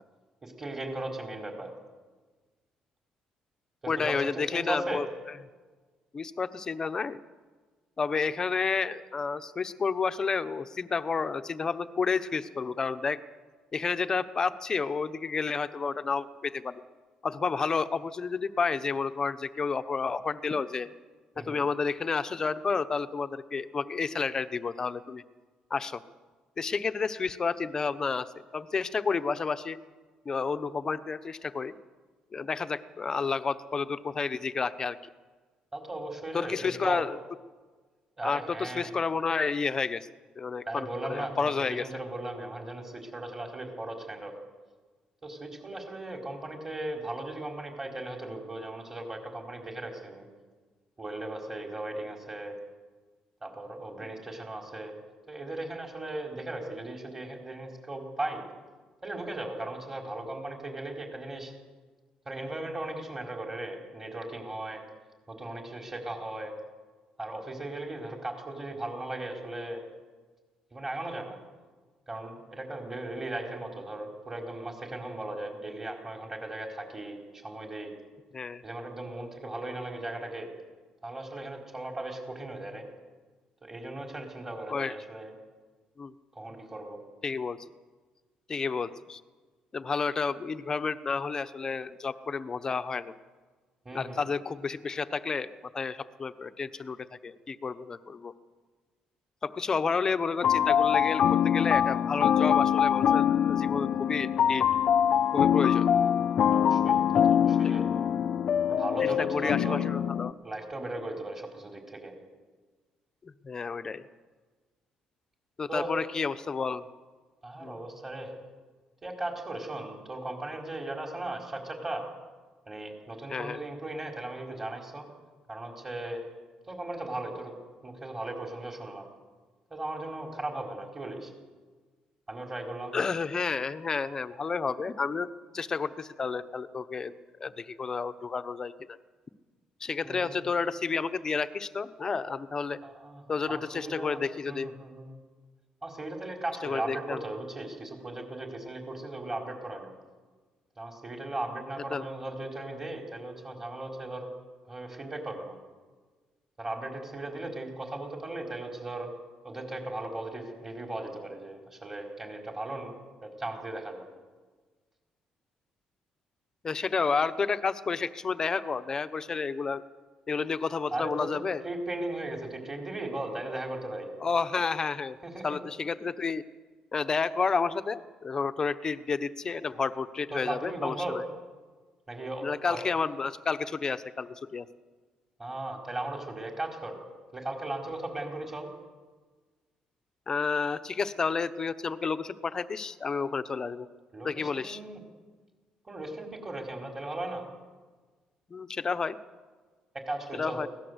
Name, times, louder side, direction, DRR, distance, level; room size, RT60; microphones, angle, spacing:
voice 1, 0.4-1.7 3.8-5.0 21.4-21.6 35.7-37.1 38.2-38.9 40.7-44.3 45.2-50.3 51.0-52.6 53.4-54.9 55.3-58.4 59.0-61.5 62.3-64.8 65.3-66.5 67.2-69.8 70.7-71.4 72.1-77.9 78.6-80.5 81.0-82.8 83.6-85.3 86.3-87.0 93.8-94.3 106.5-107.8 108.7-109.9 110.4-112.1 115.7-115.9 117.4-118.3 119.0-122.0 122.7-125.1 125.5-126.2 126.7-127.5 127.8-129.1 129.7-131.3 132.3-133.0 140.0-140.4 142.8-143.2 143.5-144.2 144.5-145.2 145.8-150.0 150.8-154.3 154.7-155.6 156.6-159.1 159.4-162.9 163.2-164.1 170.9-174.1 175.2-175.5 180.3-181.2 182.1-182.8 185.4-187.0 187.3-188.7 194.1-195.0 195.9-197.4 199.9-200.6, right 2 dB, 20° right, 2 dB, 4.4 m, -37 dB
voice 2, 3.9-5.1 6.1-7.2 8.0-13.2 13.7-16.8 17.2-20.9 21.4-25.2 25.7-26.0 26.6-29.8 30.2-31.7 32.3-35.0 36.3-37.2 38.2-40.1 40.4-41.8 78.3-78.6 84.7-84.9 86.0-86.1 87.2-87.6 88.5-89.2 89.7-93.1 93.9-98.3 99.4-104.7 105.3-105.9 107.6-107.9 109.0-110.3 113.4-114.0 115.6-116.8 117.6-117.8 123.3-123.6 132.9-135.3 135.5-137.1 137.4-138.7 139.8-142.8 143.3-144.7 146.6-147.2 151.9-152.1 166.6-169.8 170.3-171.6 174.2-175.2 175.4-176.4 176.9-181.2 182.4-184.7 190.3-193.9 194.2-194.8 198.5-199.2 200.4-200.7, left 5 dB, 30° left, 11 dB, 1.0 m, -30 dB
sound 1, 100.4-110.3, left 9 dB, 55° left, 0.7 m, -24 dB
24.0 x 18.0 x 8.1 m, 1.4 s
cardioid pair, 135°, 2 cm